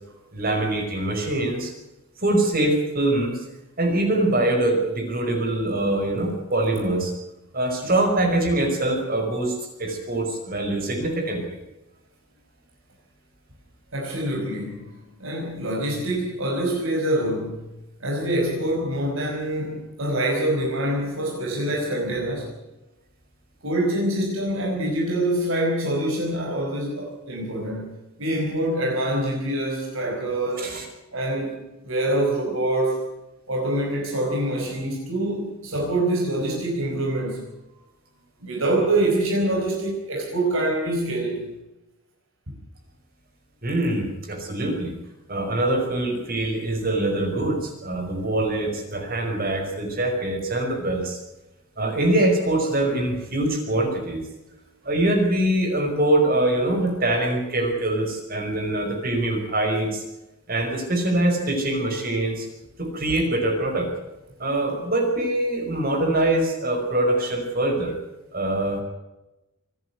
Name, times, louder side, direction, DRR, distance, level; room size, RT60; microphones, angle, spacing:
voice 1, 0.3-1.7 2.2-3.4 3.8-7.1 7.5-11.6 30.6-30.9 43.6-44.9 45.3-51.2 51.8-54.2 54.8-60.0 60.5-62.5 62.8-63.9 64.4-68.0 68.3-68.8, right 1 dB, 45° right, 4 dB, 5.2 m, -23 dB
voice 2, 13.9-14.9 15.2-17.6 18.0-22.5 23.6-27.9 28.2-30.8 31.1-33.0 33.5-37.4 38.4-41.5, right 1 dB, 65° right, -1 dB, 5.1 m, -25 dB
26.0 x 11.0 x 9.6 m, 1.0 s
head